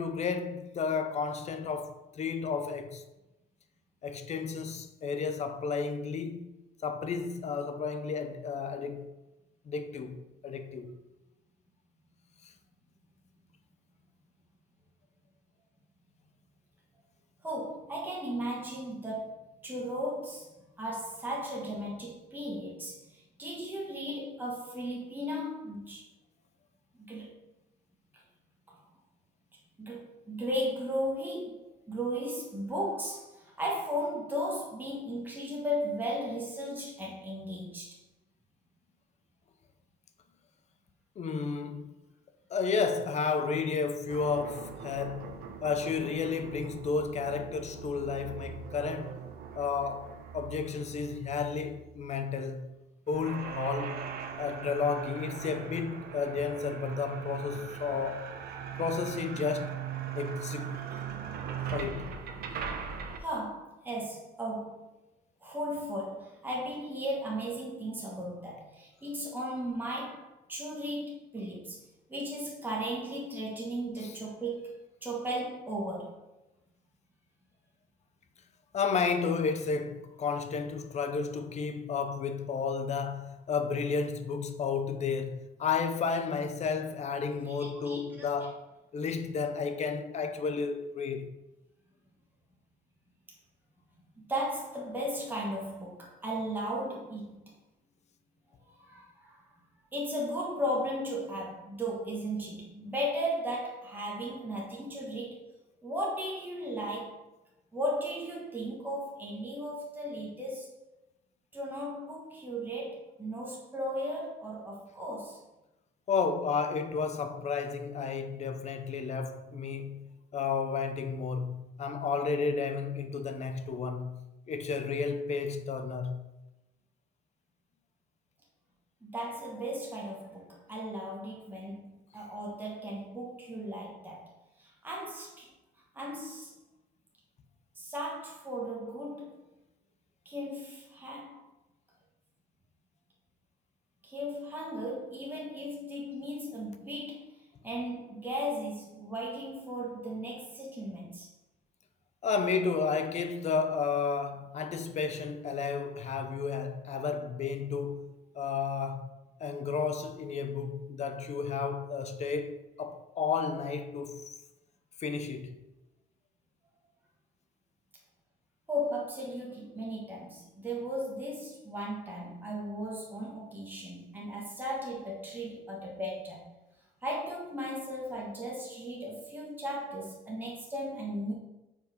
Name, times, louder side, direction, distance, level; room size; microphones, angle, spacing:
voice 1, 0.0-3.0 4.0-6.5 6.8-9.1 9.7-11.0 41.2-41.9 42.5-49.2 49.5-52.7 53.1-54.0 54.4-58.3 58.8-59.8 60.2-60.8 61.7-62.1 74.0-74.2 78.7-88.6 88.9-91.3 116.1-126.3 152.2-159.1 159.4-164.4 165.0-165.6, left 5 dB, 40° left, 0.6 m, -32 dB
voice 2, 17.4-26.0 27.0-27.3 28.7-28.8 29.8-38.0 63.2-64.9 65.4-71.8 72.1-76.2 87.6-88.5 94.1-97.3 98.8-99.4 99.9-105.4 105.8-107.2 107.7-110.7 111.5-115.4 129.0-134.3 134.6-135.5 135.9-136.5 137.7-139.4 140.2-141.4 144.0-147.3 147.6-151.3 168.7-176.5 177.0-181.3, equal, 10° right, 1.4 m, -36 dB
sound 1, 44.1-52.1 53.1-63.2, right 7 dB, 65° right, 0.8 m, -40 dB
4.8 x 4.1 x 5.1 m
cardioid pair, 110°, 17 cm